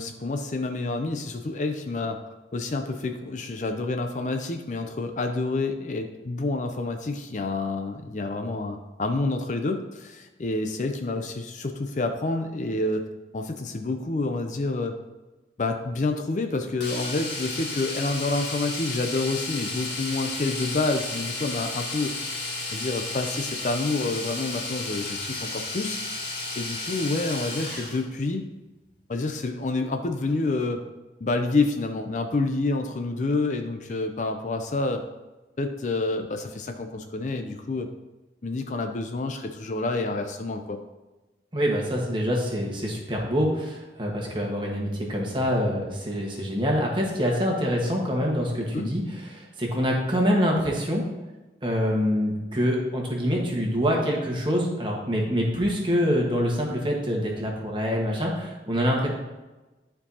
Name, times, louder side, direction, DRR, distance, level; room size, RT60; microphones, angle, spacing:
voice 1, 0.0-2.2 2.5-13.1 13.3-14.9 15.6-22.1 22.7-26.0 26.6-28.4 29.1-30.8 31.2-35.0 35.6-37.9 38.4-40.8 48.7-48.9, left 3 dB, 40° left, 6 dB, 0.4 m, -28 dB
Domestic sounds home sounds, 16.8-28.0 30.2-30.3 30.6-30.7, left 3 dB, 75° left, 2.3 m, -33 dB
voice 2, 41.5-51.1 51.6-59.1, equal, 25° right, -1 dB, 1.3 m, -25 dB
11.5 x 4.5 x 2.8 m, 1.1 s
head